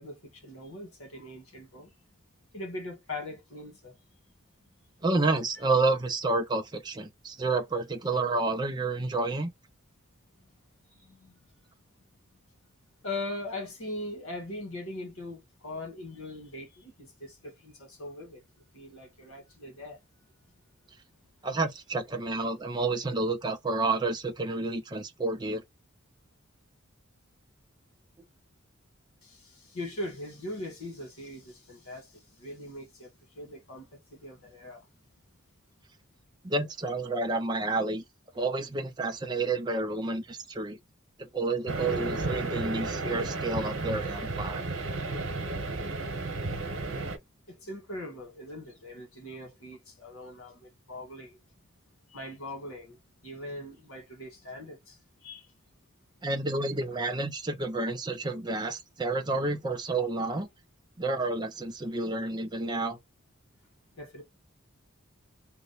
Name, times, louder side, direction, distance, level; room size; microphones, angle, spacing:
voice 1, 0.0-1.9 2.5-4.0 10.4-10.5 10.9-11.5 13.0-18.4 18.7-20.0 29.2-34.9 47.5-51.4 52.1-53.0 53.2-55.5 64.0-64.2, left 1 dB, 85° left, 1.7 m, -41 dB
voice 2, 5.0-9.5 21.4-25.6 36.4-38.0 38.3-40.8 41.2-44.7 56.2-60.5 61.0-63.0, right 3 dB, 20° right, 0.5 m, -30 dB
sound 1, 41.7-47.2, right 2 dB, 70° right, 1.0 m, -33 dB
3.0 x 2.1 x 4.0 m
head